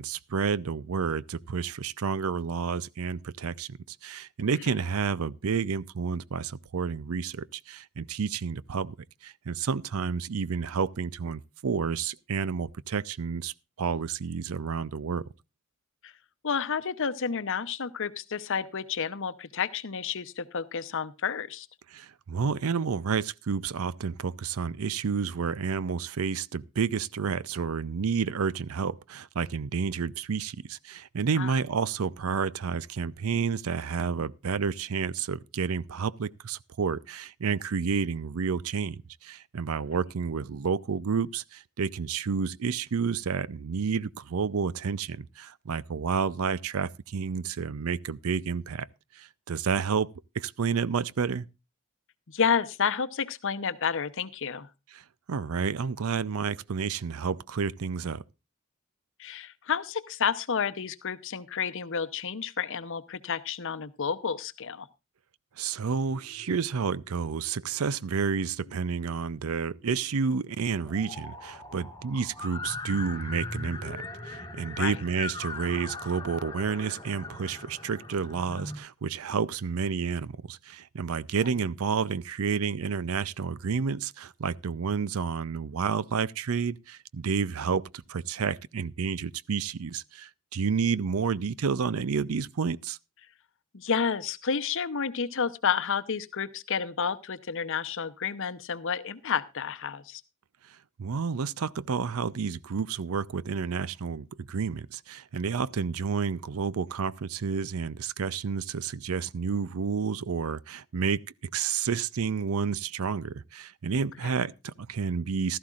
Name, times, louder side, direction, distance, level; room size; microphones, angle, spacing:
voice 1, 0.0-9.0 9.2-15.3 21.9-48.9 49.1-51.5 54.9-55.0 55.3-58.2 65.6-87.8 88.1-93.0 101.0-111.2 111.5-115.6, right 6 dB, 75° right, 0.5 m, -30 dB
voice 2, 16.4-21.7 31.4-31.5 52.3-54.7 59.2-64.9 74.8-74.9 93.7-100.2 114.2-114.3, left 6 dB, 65° left, 0.8 m, -30 dB
sound 1, 66.1-78.8, left 2 dB, 15° left, 3.8 m, -41 dB
15.5 x 13.0 x 2.4 m
head